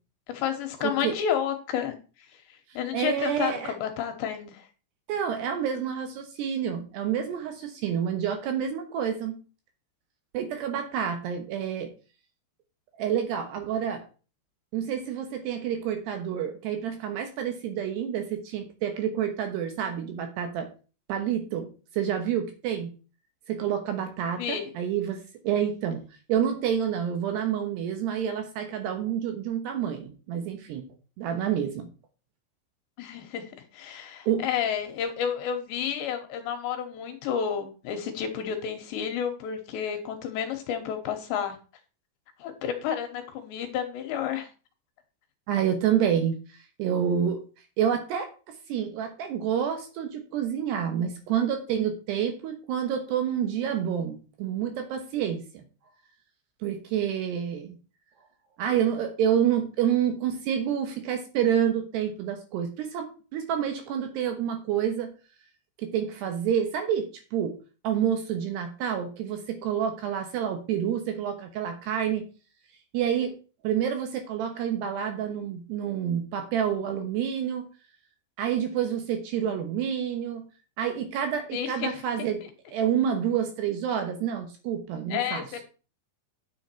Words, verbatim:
Eu faço isso com a Porque mandioca. Eu não tinha tentado com a é, batata ainda. não, é o mesmo raciocínio, é o mesmo raciocínio. Mandioca é a mesma coisa. Feita com a batata, é, é legal. Agora, não sei se você tem aquele cortador, que aí para ficar mais parecido ainda, você tinha que ter aquele cortador, sabe, de batata palito. Você já viu que tem? Você coloca a batata, Vi. aí você. É, então. Eu não tenho, não. Eu vou na mão mesmo, aí ela sai cada um de, de um tamanho. Mas enfim, dá na mesma. O- É, eu, eu, eu vi, eu, eu namoro muito esse tipo de utensílio, porque quanto menos tempo eu passar preparando a comida, melhor. Ah, eu também. Eu, eu até, assim, eu até gosto de cozinhar, mas quando eu tenho tempo e quando eu tô num dia bom, com muita paciência. Porque, ah, eu, não- eu, não, eu não consigo ficar esperando o tempo das coisas, principal- principalmente quando tem alguma coisa que tem que fazer, sabe, tipo, almoço de Natal, que você coloca lá, sei lá, o peru, você coloca aquela carne. E aí, primeiro você coloca a embalada num, num papel alumínio, aí depois você tira o alumínio, aí, e cada, e cada fase é é uma, duas, três horas? Não, desculpa, não É, você faço.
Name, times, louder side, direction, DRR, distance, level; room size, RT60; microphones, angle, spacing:
voice 1, 0.3-2.0 2.3-4.7 24.4-24.7 33.0-41.6 42.4-44.5 81.5-81.9 85.1-85.6, left 8 dB, 75° left, 6 dB, 3.0 m, -31 dB
voice 2, 0.8-1.1 2.9-3.7 5.1-9.4 10.3-11.9 13.0-14.1 14.7-20.7 21.1-21.7 21.9-22.9 23.5-25.2 25.4-30.9 31.2-31.9 34.3-34.5 45.5-47.4 47.8-55.6 56.6-57.8 58.6-65.1 65.8-67.6 67.8-72.3 72.9-73.4 73.6-77.7 78.4-80.4 80.8-82.4 82.7-85.5, right 9 dB, 70° right, 6 dB, 2.8 m, -28 dB
10.0 x 7.1 x 4.5 m, 0.35 s
omnidirectional pair, 5.8 m